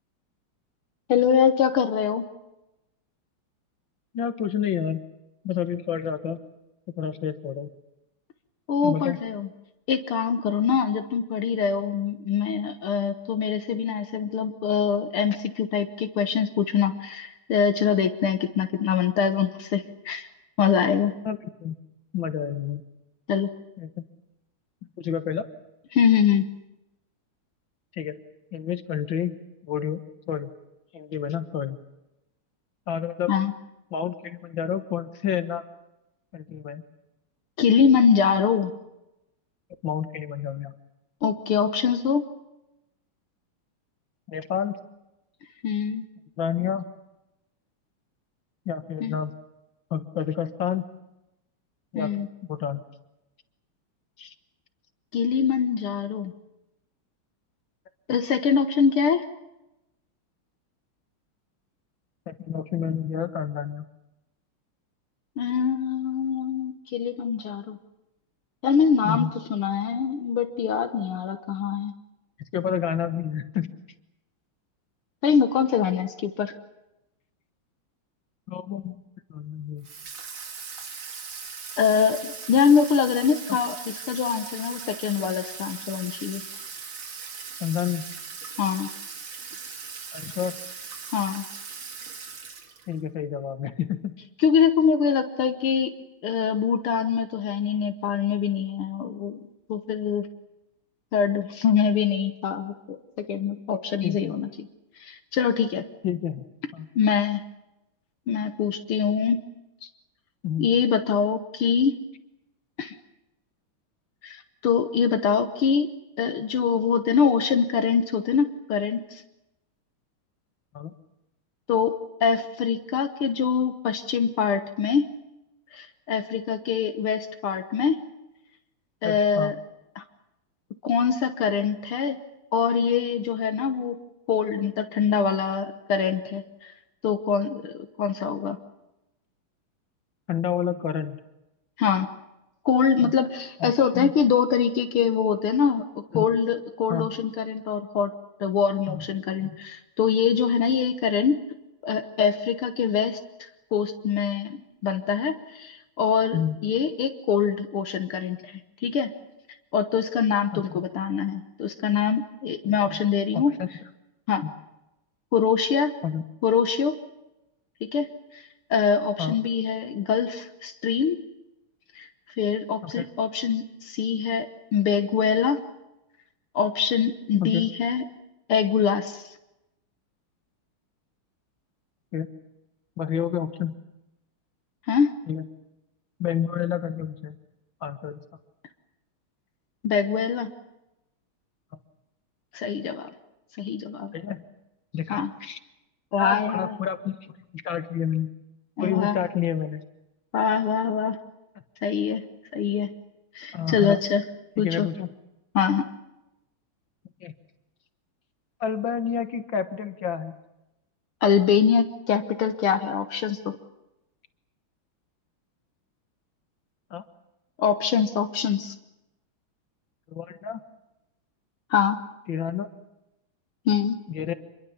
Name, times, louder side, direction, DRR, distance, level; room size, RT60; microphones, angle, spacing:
voice 1, 1.1-2.3 8.7-9.5 9.9-20.3 20.6-21.1 23.3-23.5 25.9-26.5 33.3-33.5 37.6-38.7 41.2-42.2 45.6-46.0 49.0-49.2 52.0-52.3 55.1-56.3 58.1-59.3 65.4-67.8 68.6-71.9 75.2-76.5 81.8-86.4 88.6-88.9 91.1-91.4 94.4-95.9 96.2-100.3 101.1-104.5 105.0-105.8 107.0-107.4 108.3-109.4 110.6-112.0 112.8-112.9 114.2-115.9 116.2-119.2 121.7-125.1 125.7-128.0 129.0-129.6 130.0-130.1 130.8-132.2 132.5-134.0 134.3-136.7 137.0-138.6 141.8-142.1 142.7-145.8 146.1-148.1 148.4-151.4 151.8-153.2 153.7-156.4 156.6-159.1 159.7-163.6 164.3-164.4 165.3-165.9 166.4-167.0 167.9-168.1 168.3-168.4 168.7-171.2 172.0-172.1 172.4-175.6 176.6-178.0 178.5-179.2 184.9-185.1 189.8-190.5 192.5-193.1 193.6-194.1 195.1-195.3 196.1-196.8 198.8-199.2 200.3-201.2 201.8-202.3 202.5-202.9 203.4-204.2 204.6-204.9 205.6-205.9 211.2-213.6 217.6-218.7 221.7-222.0 223.7-224.0, left 7 dB, 80° left, 8 dB, 2.1 m, -24 dB
voice 2, 4.1-5.0 5.4-6.4 7.0-7.7 8.8-9.2 21.3-21.8 22.1-22.8 23.8-23.9 25.0-25.5 28.0-28.1 28.5-29.4 29.6-30.5 30.9-31.8 32.9-33.3 33.9-35.6 36.3-36.8 39.8-40.7 44.3-44.7 46.4-46.9 48.7-49.3 49.9-50.9 51.9-52.8 54.2-54.3 62.3-63.8 69.0-69.3 72.5-73.7 78.5-79.0 79.3-79.9 87.6-88.1 90.1-90.6 92.9-94.2 104.0-104.3 106.0-106.5 106.7-106.9 110.4-110.7 120.7-120.9 129.0-129.5 140.3-141.2 143.0-143.1 143.6-144.1 146.1-146.3 146.9-147.1 148.9-149.1 149.4-149.6 156.3-156.6 160.5-160.8 162.6-163.0 163.3-163.7 164.4-164.5 166.0-166.2 169.2-169.4 172.8-173.1 177.4-177.7 182.1-182.3 183.0-183.8 185.3-185.5 186.2-187.4 187.8-188.2 194.1-194.4 194.9-195.6 196.2-198.3 198.8-199.8 203.5-204.0 204.6-205.1 207.2-207.4 208.6-210.4 216.9-217.0 220.1-220.6 222.3-222.7 224.1-224.3, left 9 dB, 60° left, 10 dB, 2.1 m, -29 dB
Water tap faucet / Sink (filling or washing), 79.8-93.0, right 5 dB, 70° right, 2.9 m, -39 dB
27.5 x 22.0 x 7.2 m, 0.91 s
omnidirectional pair, 2.4 m